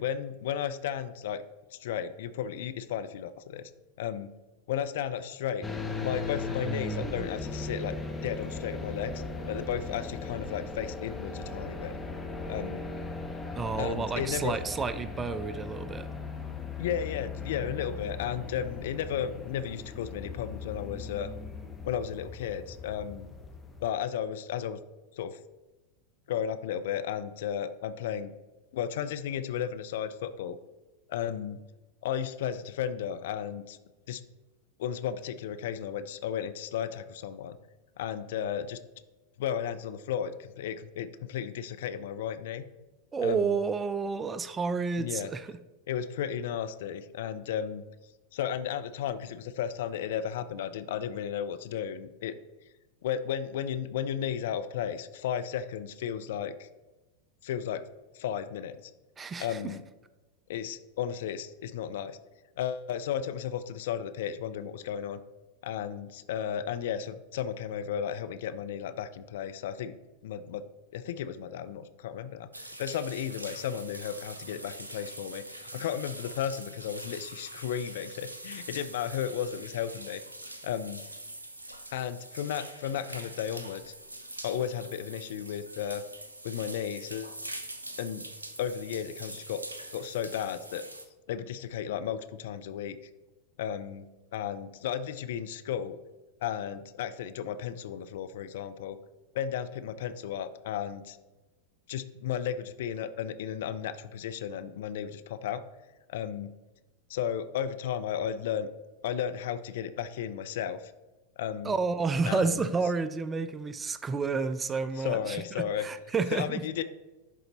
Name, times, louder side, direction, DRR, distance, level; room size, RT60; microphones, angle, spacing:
voice 1, 0.0-1.4 1.7-3.7 4.0-4.3 4.7-5.7 6.0-8.0 8.2-12.0 12.5-12.9 13.8-14.5 16.8-21.3 21.8-23.3 23.8-24.8 25.1-25.4 26.3-28.3 28.7-30.6 31.1-31.6 32.0-33.8 34.1-34.2 34.8-37.6 38.0-38.8 39.4-42.6 43.2-43.6 45.0-45.3 45.9-47.8 48.3-52.3 53.0-56.7 57.4-57.9 58.1-58.9 59.4-59.8 60.5-62.2 62.6-65.2 65.6-69.9 70.2-70.6 70.9-80.2 80.6-81.0 81.9-83.9 84.4-86.0 86.4-87.4 88.0-88.2 88.6-89.6 89.9-90.8 91.3-93.0 93.6-96.0 96.4-99.0 99.3-101.2 101.9-105.6 106.1-106.5 107.1-108.7 109.0-110.9 111.4-111.8 112.3-112.7 115.0-115.9 116.3-116.8, left 9 dB, 55° left, 11 dB, 0.4 m, -34 dB
sound 1, 5.6-23.9, left 3 dB, 10° left, 0.7 m, -38 dB
voice 2, 13.6-16.1 43.1-45.6 59.2-59.7 111.6-116.6, right 4 dB, 15° right, 13 dB, 0.3 m, -30 dB
sound 2, 72.5-91.0, right 1 dB, 80° right, 0.5 m, -44 dB
10.5 x 3.9 x 2.9 m, 1.1 s
figure-of-eight pair, 90°, 0 cm